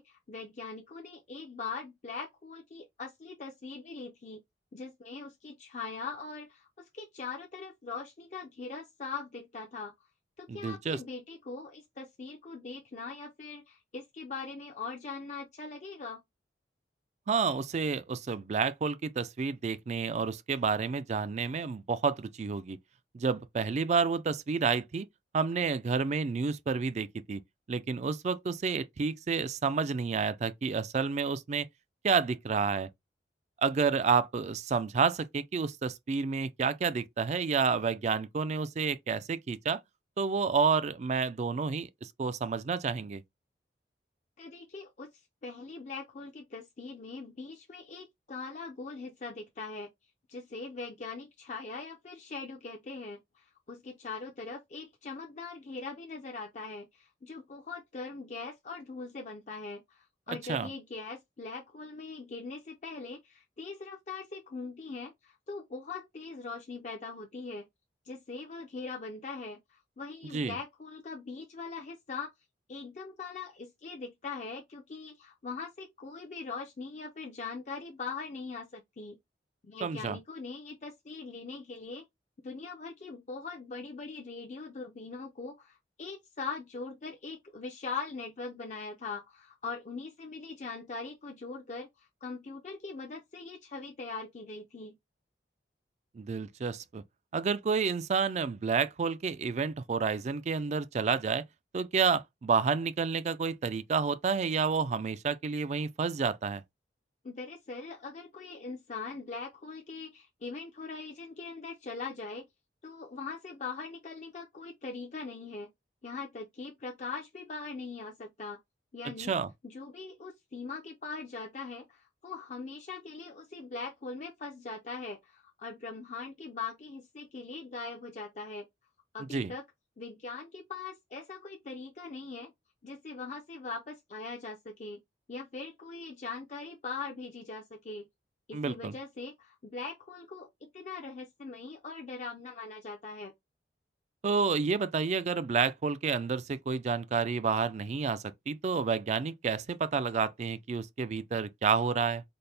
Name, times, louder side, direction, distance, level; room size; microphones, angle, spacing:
voice 1, 0.0-4.4 4.7-9.9 10.4-16.2 44.4-49.9 50.3-67.7 68.0-72.3 72.7-79.2 79.6-82.1 82.4-95.0 107.2-112.5 112.8-115.7 116.0-118.6 118.9-119.3 119.6-128.7 129.1-129.6 130.0-132.5 132.8-135.0 135.3-138.1 138.5-143.3, left 4 dB, 40° left, 0.5 m, -41 dB
voice 2, 10.5-11.0 17.3-22.8 23.1-25.1 25.3-27.4 27.7-31.7 32.0-32.9 33.6-39.8 40.2-43.2 60.5-60.7 70.2-70.6 79.8-80.2 96.2-97.0 97.3-101.4 101.7-106.6 119.2-119.5 129.3-129.5 138.5-138.9 144.2-152.2, right 5 dB, 40° right, 0.3 m, -30 dB
4.1 x 2.1 x 3.3 m
head